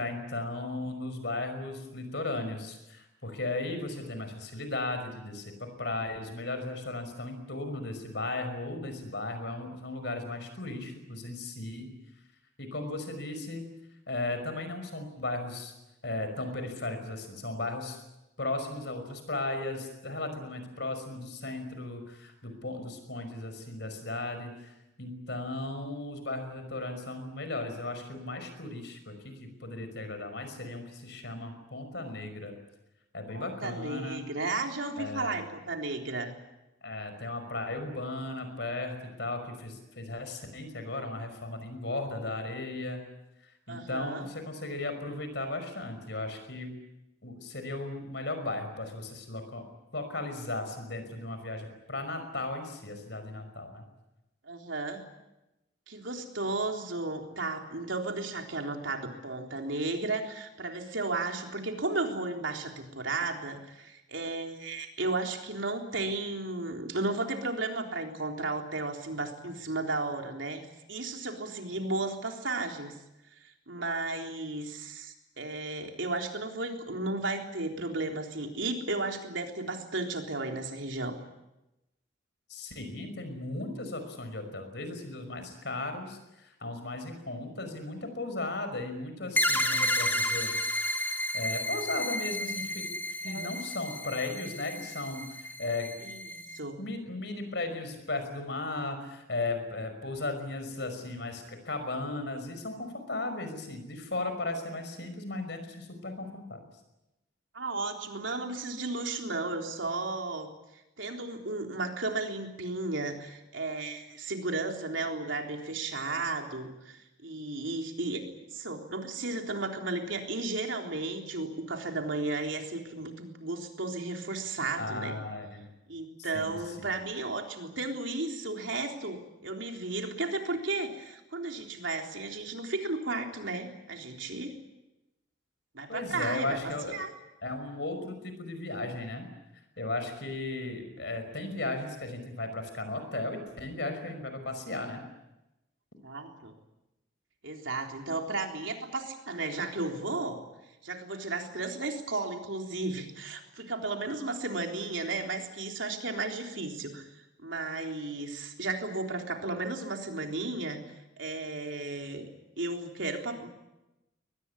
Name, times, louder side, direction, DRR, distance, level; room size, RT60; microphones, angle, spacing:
voice 1, 0.0-5.5 5.8-12.0 12.6-13.7 14.1-15.7 16.0-18.0 18.4-32.6 33.1-34.2 35.0-35.4 36.8-43.0 43.7-46.7 47.2-49.6 49.9-53.8 82.5-90.5 91.3-92.9 93.2-95.9 96.8-106.6 124.8-125.7 126.3-126.9 135.9-137.0 137.4-139.3 139.8-145.0, left 2 dB, 65° left, 8 dB, 5.5 m, -36 dB
voice 2, 33.3-36.3 43.7-44.3 54.4-55.0 55.9-72.9 73.4-81.2 93.3-93.6 96.0-96.8 107.5-110.5 111.0-118.2 118.5-125.2 125.9-134.5 135.7-136.6 136.9-137.1 146.0-146.5 147.4-150.4 150.8-157.1 157.4-160.8 161.2-162.3 162.6-163.5, right 2 dB, 85° right, 3 dB, 3.7 m, -34 dB
sound 1, 89.3-96.6, left 1 dB, 10° left, 2.5 m, -32 dB
23.5 x 19.5 x 9.9 m, 0.95 s
head